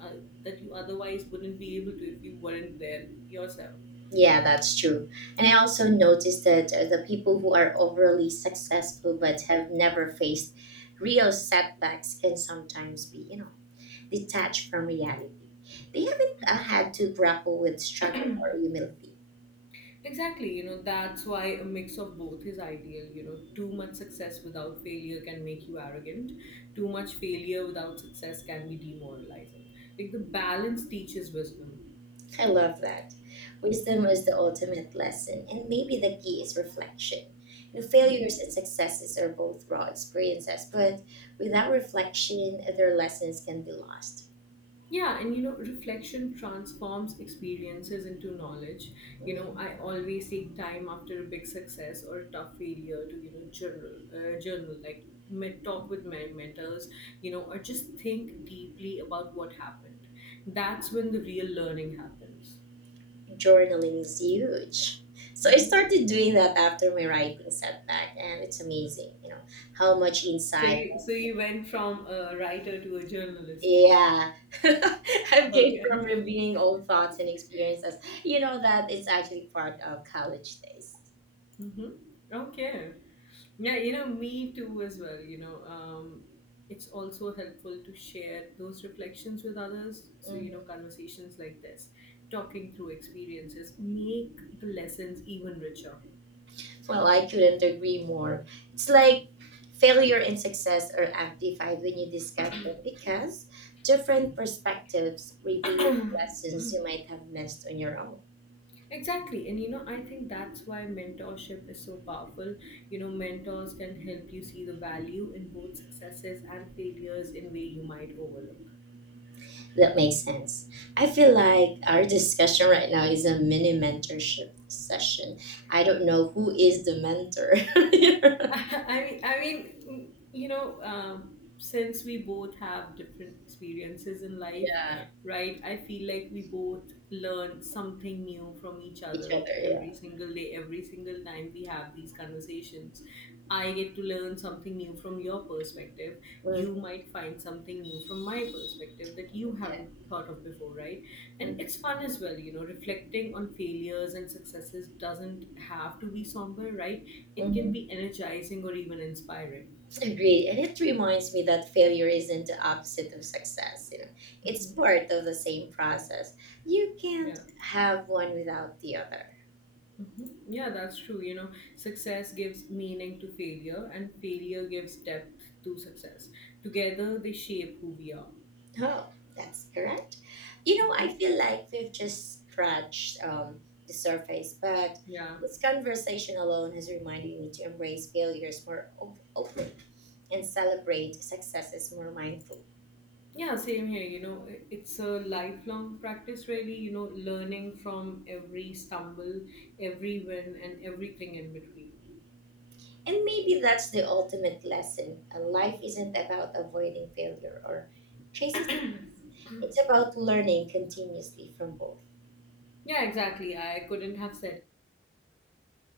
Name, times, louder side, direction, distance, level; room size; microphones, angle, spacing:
voice 1, 0.0-3.8 16.4-16.5 18.0-18.6 19.7-31.8 38.0-38.3 44.9-55.0 55.3-62.6 65.4-65.7 70.6-73.7 75.5-76.0 77.5-77.7 81.6-82.0 82.3-83.0 83.2-86.2 86.7-94.3 94.6-96.0 102.4-102.8 105.6-106.9 108.9-115.7 116.0-118.6 125.6-125.7 128.5-133.3 133.6-136.8 137.1-159.7 164.4-164.8 167.2-167.5 170.0-178.3 181.0-181.1 185.1-185.5 193.3-201.9 208.5-209.1 209.4-209.8 212.8-214.6, left 1 dB, 35° left, 1.3 m, -37 dB
voice 2, 4.1-8.3 8.7-10.4 11.0-12.0 12.2-13.4 14.3-15.3 15.9-18.9 32.4-33.0 33.6-36.4 36.8-37.2 37.7-38.3 38.8-38.9 39.2-40.9 41.4-43.8 49.2-49.4 63.4-64.9 65.4-67.3 67.6-69.3 69.8-70.8 73.6-74.3 74.6-80.4 90.3-90.4 96.9-98.4 98.9-99.2 99.8-100.4 100.7-102.7 103.1-103.3 103.8-105.1 105.4-108.1 119.8-120.4 121.0-124.4 124.9-128.5 134.6-135.0 139.3-139.8 146.4-146.6 149.7-149.8 151.4-151.5 157.4-157.7 160.0-162.8 163.6-163.7 164.4-166.2 166.7-167.3 167.6-169.0 178.8-179.0 179.8-180.0 180.7-182.2 182.6-183.5 184.0-184.9 185.6-188.8 189.4-189.7 190.3-191.1 191.5-191.6 191.9-192.3 203.1-207.3 207.6-207.8 208.4-208.5 209.8-211.2 211.6-211.9, right 2 dB, 75° right, 1.6 m, -25 dB
8.3 x 5.7 x 2.6 m
head